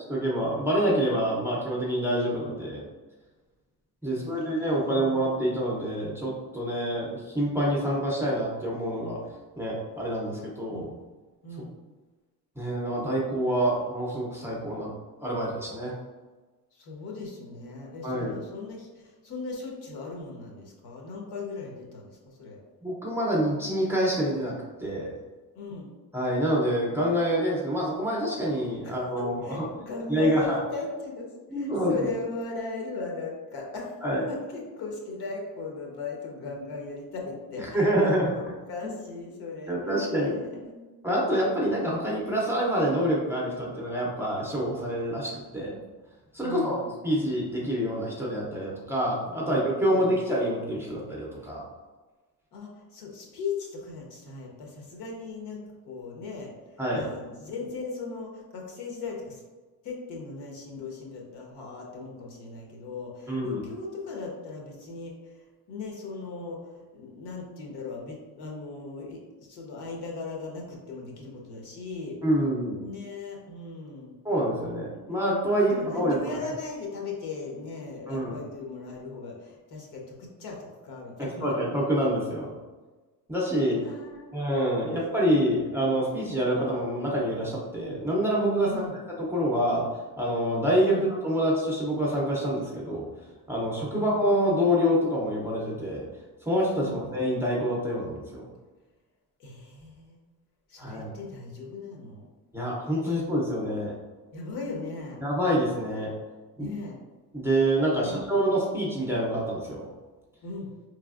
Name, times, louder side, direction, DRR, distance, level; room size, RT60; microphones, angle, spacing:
voice 1, 0.1-2.8 4.0-9.2 9.6-10.9 12.6-14.9 15.2-16.0 18.0-18.3 22.8-25.1 26.1-29.7 30.1-30.6 31.5-32.0 34.0-34.2 37.7-38.3 38.8-38.9 39.7-40.3 41.0-45.8 46.3-46.8 47.0-51.6 56.8-57.0 63.3-63.6 72.2-72.8 74.2-76.2 78.1-78.4 81.4-82.5 83.3-83.8 84.3-88.7 89.2-89.9 90.2-93.0 93.5-96.0 96.4-98.4 100.8-101.1 102.5-103.9 105.2-106.1 106.6-106.7 107.3-109.9, equal, 5° right, -5 dB, 0.5 m, -26 dB
voice 2, 4.1-5.2 10.7-11.0 11.4-11.7 16.7-22.6 25.5-25.9 28.8-33.9 34.3-39.8 40.2-40.9 46.4-46.9 49.4-49.6 49.9-50.2 52.5-55.6 55.9-59.4 59.8-72.2 72.8-74.1 75.1-75.2 75.5-81.5 83.8-84.3 84.8-85.0 88.6-89.0 90.9-91.1 93.9-94.1 96.8-97.0 99.4-100.2 100.7-102.3 103.0-103.2 104.3-105.2 106.6-107.0 108.0-108.2 110.4-110.7, left 4 dB, 75° left, -1 dB, 1.2 m, -38 dB
4.9 x 3.3 x 2.4 m, 1.3 s
cardioid pair, 175°, 39 cm